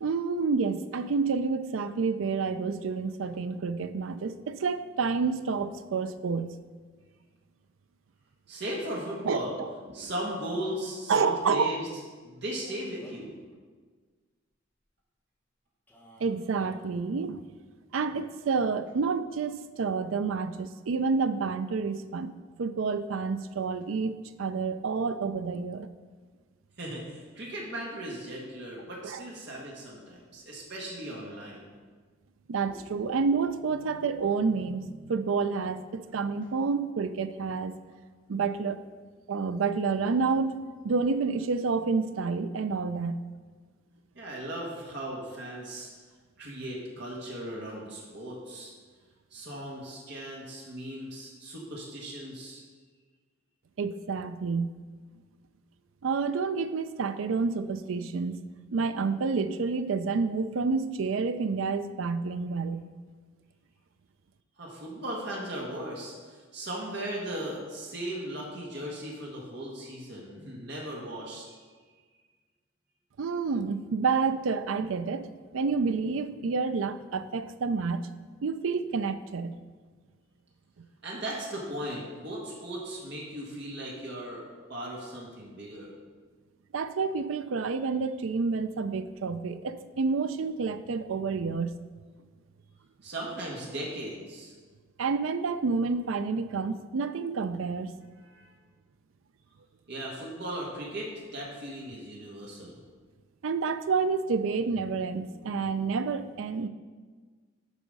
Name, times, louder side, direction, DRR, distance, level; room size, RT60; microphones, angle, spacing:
voice 1, 0.0-6.5 9.2-9.7 11.1-11.7 16.2-17.4 17.9-22.3 22.6-25.9 29.0-29.2 32.5-37.7 38.3-38.8 39.3-43.2 53.8-54.7 56.0-58.4 58.7-62.8 73.2-75.3 75.5-78.0 78.4-79.6 86.7-91.7 95.0-97.9 103.4-106.7, right 4 dB, 80° right, 12 dB, 0.4 m, -29 dB
voice 2, 8.5-9.6 9.8-11.9 12.2-13.4 26.8-31.6 32.7-32.8 44.1-45.9 46.4-48.7 49.3-52.6 64.6-71.6 81.0-84.4 84.7-85.9 93.0-94.5 98.2-98.5 99.9-102.8, right 1 dB, 60° right, -3 dB, 1.5 m, -37 dB
Male speech man speaking, 12.5-13.4 15.9-16.7, equal, 10° left, 1.2 m, -55 dB
8.3 x 5.1 x 5.3 m, 1.5 s
head